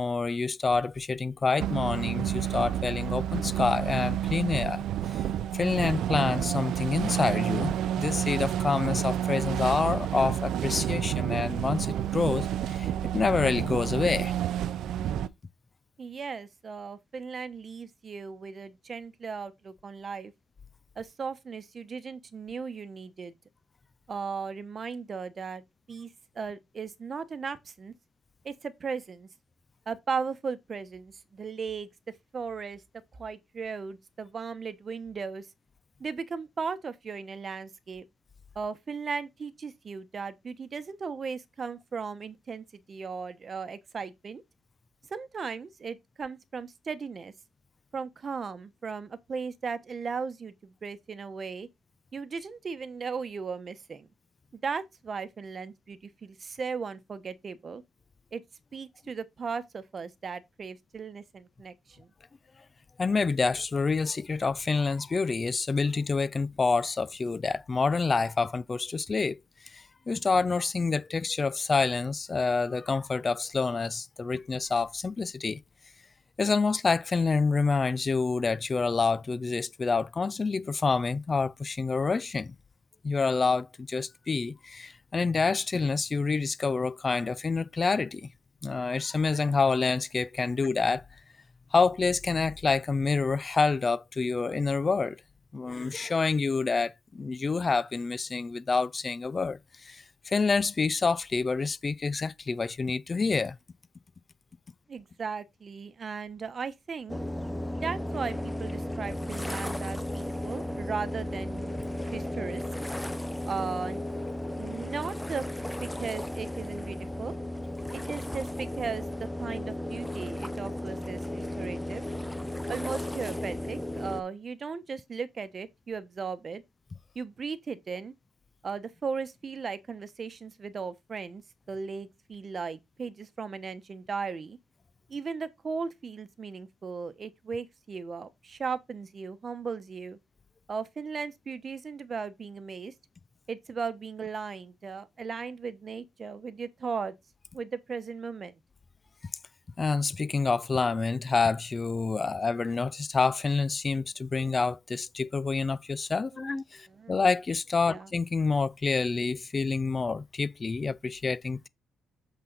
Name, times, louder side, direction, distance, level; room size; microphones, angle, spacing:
voice 1, 0.0-5.2 5.5-7.7 8.0-14.3 63.0-75.6 76.4-82.6 83.0-88.3 88.6-91.0 91.7-95.2 95.5-103.6 114.6-114.7 149.8-161.7, left 4 dB, 30° left, 0.4 m, -27 dB
sound 1, 1.6-15.3, right 11 dB, 75° right, 0.6 m, -30 dB
voice 2, 16.0-20.3 21.0-23.3 24.1-25.6 25.9-27.9 28.4-29.3 29.9-31.9 32.3-32.8 33.1-35.5 36.0-38.0 38.5-44.4 45.1-47.3 47.9-51.7 52.1-54.1 54.5-57.8 58.3-58.4 58.7-62.1 104.9-107.2 107.8-111.8 112.1-112.6 113.4-114.0 114.5-115.5 115.8-117.3 117.9-122.0 122.7-126.6 127.1-128.1 128.6-131.4 131.7-134.6 135.1-140.2 140.7-142.9 143.5-147.1 147.5-148.6 156.3-156.6 156.9-157.2 157.9-158.1, right 5 dB, 40° right, 1.0 m, -37 dB
sound 2, 107.1-124.2, left 1 dB, 10° left, 0.7 m, -35 dB
7.8 x 4.3 x 4.0 m
cardioid pair, 90°, 0 cm